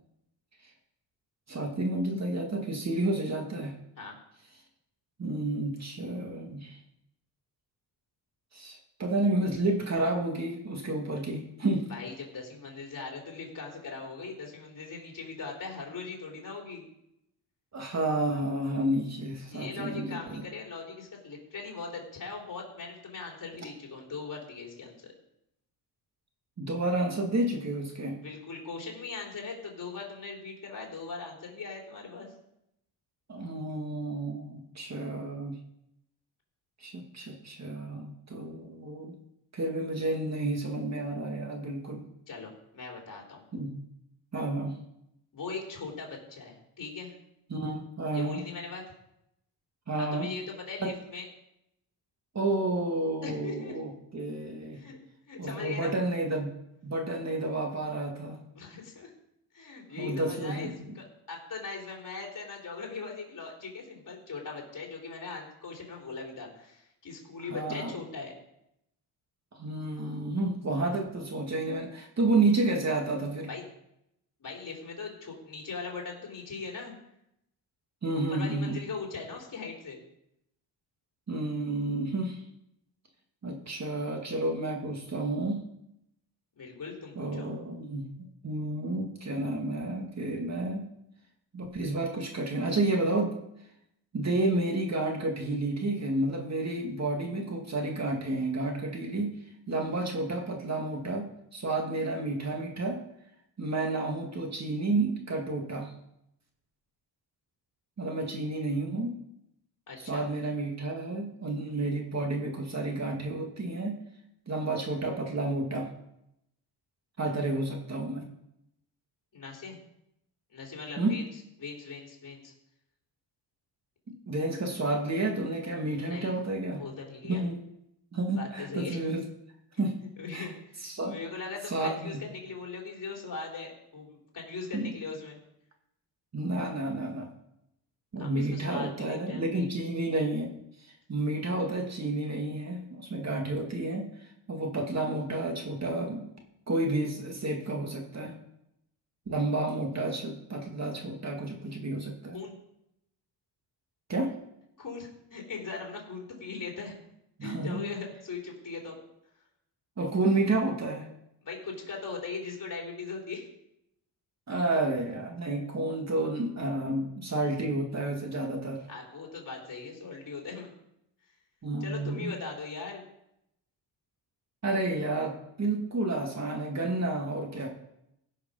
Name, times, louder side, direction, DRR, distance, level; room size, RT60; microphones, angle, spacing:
voice 1, 1.5-3.7 5.2-6.8 8.5-11.9 17.7-20.4 26.6-28.2 33.3-35.6 36.8-39.2 39.5-42.0 43.5-43.8 44.3-44.8 47.5-48.4 49.9-50.3 50.8-50.9 52.3-54.8 55.4-56.5 56.8-58.4 60.0-60.9 67.5-67.9 69.6-73.5 78.0-78.8 81.3-82.4 83.4-85.6 87.2-88.1 88.4-90.9 91.5-93.4 94.1-99.3 99.7-103.0 103.6-105.9 108.0-109.1 110.0-114.0 114.5-115.9 117.2-118.3 121.0-121.2 124.1-126.8 127.3-127.6 128.1-129.2 129.8-130.0 130.3-130.5 130.8-131.2 131.7-132.2 134.7-135.0 136.3-137.3 138.1-140.5 141.1-146.2 146.7-148.3 149.3-152.4 154.1-154.3 157.4-157.9 160.0-161.1 164.5-168.8 171.6-172.3 174.6-177.7, right 2 dB, 35° right, 2 dB, 2.0 m, -30 dB
voice 2, 11.9-16.8 19.5-25.0 28.2-32.3 42.3-43.4 45.3-47.1 48.1-48.8 50.1-51.3 53.2-53.8 54.7-55.0 55.3-55.9 58.6-59.1 59.5-68.3 73.5-73.6 74.4-76.9 78.1-80.0 86.6-87.5 109.9-110.2 119.3-119.8 120.5-121.2 121.6-122.5 126.0-126.3 126.8-127.4 128.4-129.0 130.2-135.4 138.2-139.7 152.3-152.5 154.8-157.0 157.4-159.0 161.4-163.5 168.9-170.7 171.8-173.1, left 4 dB, 45° left, -1 dB, 3.6 m, -40 dB
16.5 x 6.5 x 5.5 m, 0.80 s
cardioid pair, 105°, 44 cm